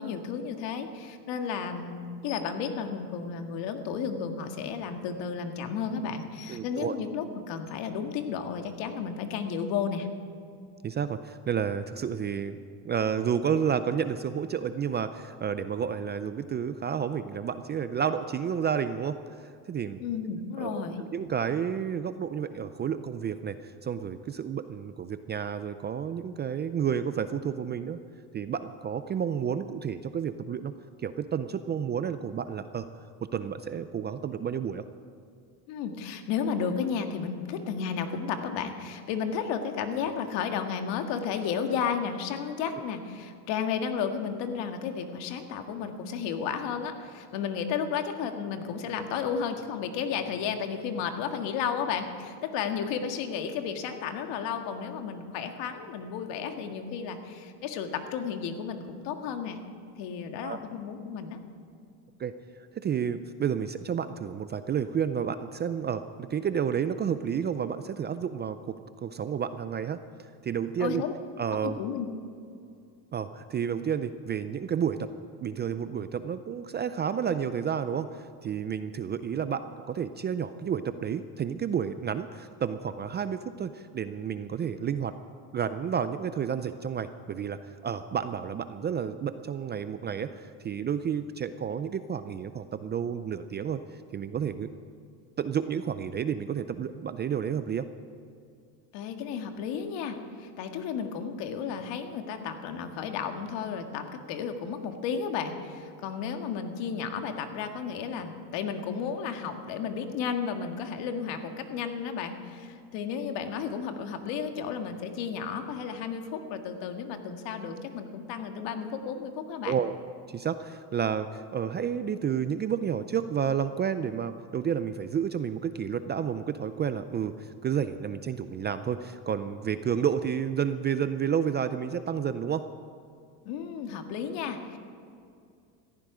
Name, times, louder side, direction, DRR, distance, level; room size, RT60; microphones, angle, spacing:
voice 1, 0.0-10.1 20.0-21.0 35.7-59.6 60.0-61.4 70.8-71.1 71.6-72.1 98.9-119.8 133.5-134.8, left 6 dB, 65° left, 6 dB, 1.9 m, -33 dB
voice 2, 6.5-6.9 10.8-12.6 12.8-20.0 20.6-20.8 21.1-28.0 28.3-30.7 31.0-32.9 33.2-34.8 60.4-60.6 62.2-62.3 62.8-70.0 70.4-71.0 71.4-71.8 73.1-75.1 75.4-85.1 85.5-93.9 94.1-94.7 95.4-97.9 119.7-119.9 120.3-132.7, right 8 dB, 25° right, 11 dB, 0.4 m, -31 dB
17.5 x 14.5 x 5.0 m, 2.4 s
supercardioid pair, 120°, 46 cm